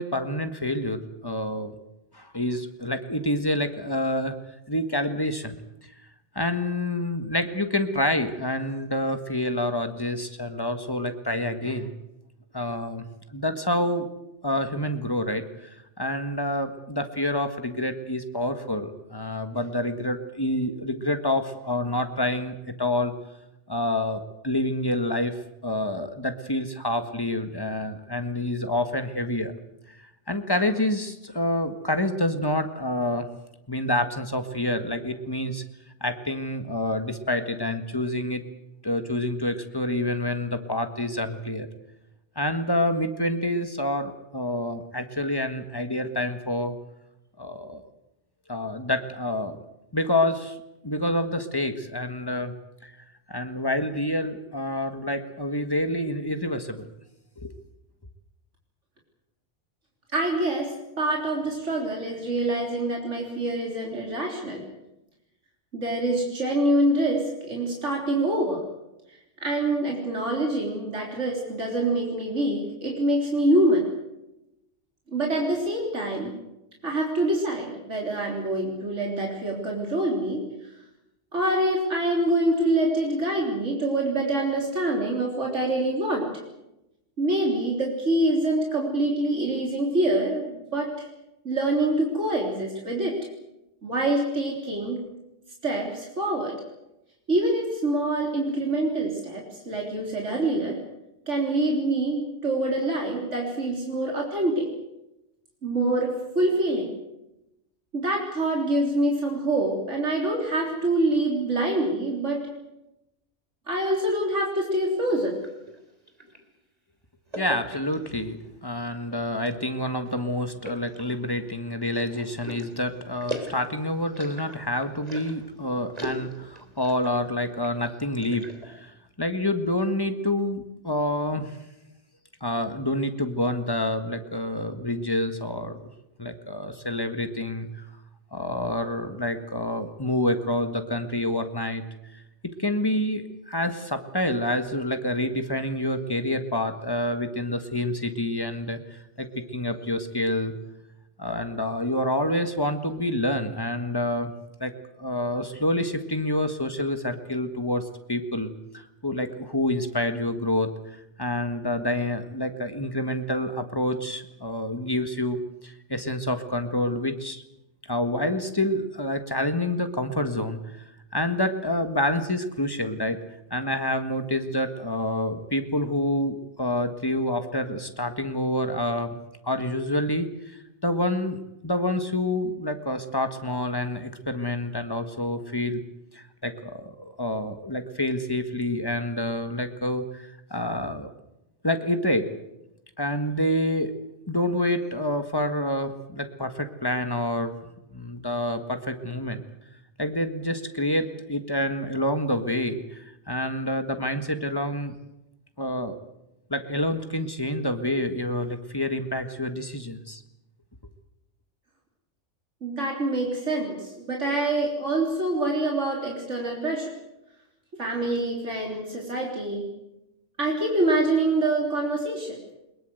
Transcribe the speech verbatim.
permanent failure uh, is like it is a like uh, recalibration, and like you can try and uh, fail or adjust and also like try again. Um, that's how uh, human grow, right? And uh, the fear of regret is powerful, uh, but the regret is regret of uh, not trying at all, uh, living a life uh, that feels half lived uh, and is often heavier. And courage is uh, courage does not uh, mean the absence of fear, like it means acting uh, despite it and choosing it uh, choosing to explore even when the path is unclear. And the mid twenties are uh, actually an ideal time for uh, uh, that uh, because because of the stakes, and uh, and while real are like uh, we rarely irreversible. I guess part of the struggle is realizing that my fear isn't irrational. There is genuine risk in starting over. And acknowledging that risk doesn't make me weak, it makes me human. But at the same time, I have to decide whether I'm going to let that fear control me or if I am going to let it guide me toward better understanding of what I really want. Maybe the key isn't completely erasing fear, but learning to coexist with it while taking steps forward. Even if small incremental steps, like you said earlier, can lead me toward a life that feels more authentic, more fulfilling. That thought gives me some hope, and I don't have to lead blindly, but I also don't have to stay frozen. Yeah, absolutely. And uh, I think one of the most uh, like liberating realization is that uh, starting over does not have to be uh, an all or like a nothing leap. Like you don't need to uh, uh, don't need to burn the like uh, bridges or like uh, sell everything or like uh, move across the country overnight. It can be as subtle as like a redefining your career path uh, within the same city, and uh, like picking up your skill, uh, and uh, you are always want to be learn, and uh, like uh, slowly shifting your social circle towards people who like who inspired your growth. And uh, the like uh, incremental approach uh, gives you a sense of control, which uh, while still uh, challenging the comfort zone. And that uh, balance is crucial, right? And I have noticed that uh, people who uh, thrive after starting over uh, are usually the one the ones who like uh, start small and experiment and also feel like uh, uh, like fail safely and uh, like uh, uh, like iterate, and they don't wait uh, for uh, like perfect plan or mm, the perfect moment. Like they just create it and along the way. And uh, the mindset along uh, like alone can change the way your like fear impacts your decisions. That makes sense, but I also worry about external pressure. Family, friends, society. I keep imagining the conversation.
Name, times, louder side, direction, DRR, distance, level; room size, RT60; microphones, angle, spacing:
voice 1, 0.0-1.7 2.1-4.4 4.7-5.6 6.4-11.9 12.5-13.0 13.3-14.1 14.4-15.5 16.0-23.1 23.7-25.4 25.6-29.5 29.9-30.0 30.3-33.3 33.7-35.6 36.0-38.4 38.8-41.7 42.4-46.8 47.4-47.8 48.5-49.6 49.9-50.6 50.8-52.5 52.8-52.9 53.3-56.9 57.4-57.5 117.4-131.6 132.4-135.9 136.2-137.7 138.3-141.8 142.4-150.5 151.2-154.3 154.6-154.7 155.0-165.4 165.6-167.4 167.9-170.6 171.1-173.2 173.5-179.2 179.4-181.4 181.6-185.8 186.1-191.1 191.6-192.3 193.0-193.9 194.3-197.6 197.9-199.4 200.0-205.0 205.6-206.0 206.5-210.2, left 1 dB, 20° left, 8 dB, 1.6 m, -27 dB
voice 2, 60.1-64.6 65.7-68.6 69.4-73.9 75.1-76.3 76.8-80.5 81.3-86.3 87.2-91.1 91.4-93.2 93.8-95.0 95.6-96.6 97.3-100.8 101.3-104.7 105.6-106.9 107.9-112.5 113.7-115.4 212.6-216.9 217.8-219.7 220.4-222.5, right 1 dB, 80° right, 0 dB, 4.1 m, -25 dB
sound 1, 115.1-116.5 117.3-118.2 118.9-119.4 119.8-120.0 120.6-121.7 122.3-125.5 125.9-127.2 127.5-128.8, right 1 dB, 35° right, 3.8 m, -38 dB
22.5 x 21.5 x 7.9 m, 0.90 s
omnidirectional pair, 1.2 m